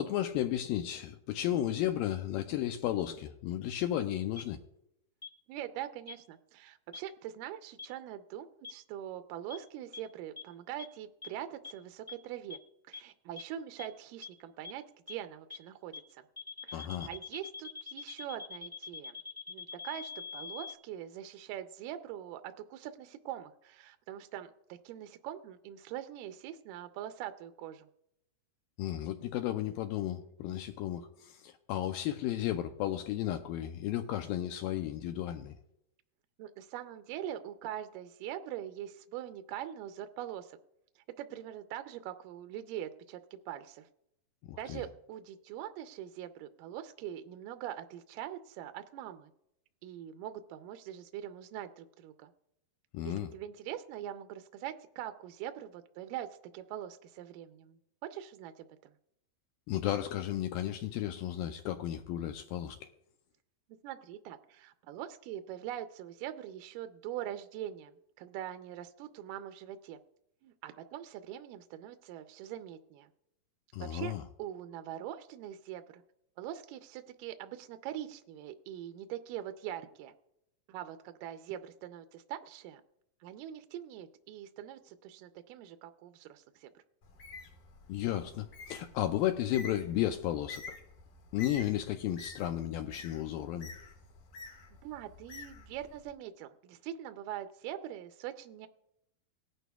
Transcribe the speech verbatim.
Вот можешь мне объяснить, почему у зебры на теле есть полоски? Ну, для чего они ей нужны? Привет, да, конечно. Вообще, ты знаешь, ученые думают, что полоски у зебры помогают ей прятаться в высокой траве, а еще мешают хищникам понять, где она вообще находится. А Ага, есть тут еще одна идея. М, Такая, что полоски защищают зебру от укусов насекомых, потому что таким насекомым им сложнее сесть на полосатую кожу. м, вот никогда бы не подумал про насекомых. А у всех ли зебр полоски одинаковые, или у каждой они свои, индивидуальные? Ну, на самом деле у каждой зебры есть свой уникальный узор полосок. Это примерно так же, как у людей отпечатки пальцев. Ух ты. Даже у детенышей зебры полоски немного отличаются от мамы и могут помочь даже зверям узнать друг друга. Если М. тебе интересно, я могу рассказать, как у зебры вот появляются такие полоски со временем. Хочешь узнать об этом? Ну да, расскажи мне, конечно, интересно узнать, как у них появляются полоски. Ну смотри, так, полоски появляются у зебр еще до рождения, когда они растут у мамы в животе, а потом со временем становится все заметнее. Вообще, Ага, у новорожденных зебр полоски все-таки обычно коричневые и не такие вот яркие. А вот когда зебры становятся старше, они у них темнеют и становятся точно такими же, как у взрослых зебр. ясно. А бывают ли зебры без полосок? Не, или с какими-то странными необычными узорами? Да, ты верно заметил. Действительно, бывают зебры с очень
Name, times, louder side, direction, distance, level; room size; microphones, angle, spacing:
voice 1, 0.0-4.6 16.7-17.1 28.8-35.5 44.5-44.8 52.9-53.3 59.7-62.9 73.7-74.2 87.9-90.8 91.3-93.7, left 12 dB, 80° left, 2.2 m, -33 dB
sound 1, 4.4-4.5 5.2-5.3 6.1-6.2 6.9-7.0 7.8-7.9 8.6-8.7 9.5-9.6 9.9-10.0 10.4-10.5 10.8-10.9 11.2-11.3 11.6-11.7 12.1-12.2 12.5-12.6 12.9-13.0 13.4-13.5 13.8-13.9 14.2-14.3 14.6-14.7 15.1-15.2 15.5-15.6 15.9-16.0 16.4-20.7, left 5 dB, 15° left, 0.9 m, -43 dB
voice 2, 5.5-12.6 12.9-16.2 16.6-19.2 19.5-27.9 36.4-40.6 41.0-43.9 44.6-49.3 49.8-52.3 53.0-56.3 56.5-57.8 58.1-58.7 63.8-70.0 70.4-73.1 73.8-74.1 74.4-76.0 76.4-80.1 80.7-82.8 83.2-86.7 94.8-98.7, right 11 dB, 80° right, 2.0 m, -43 dB
Bird, 87.0-96.1, left 3 dB, 60° left, 3.1 m, -49 dB
18.5 x 11.0 x 2.3 m
omnidirectional pair, 4.3 m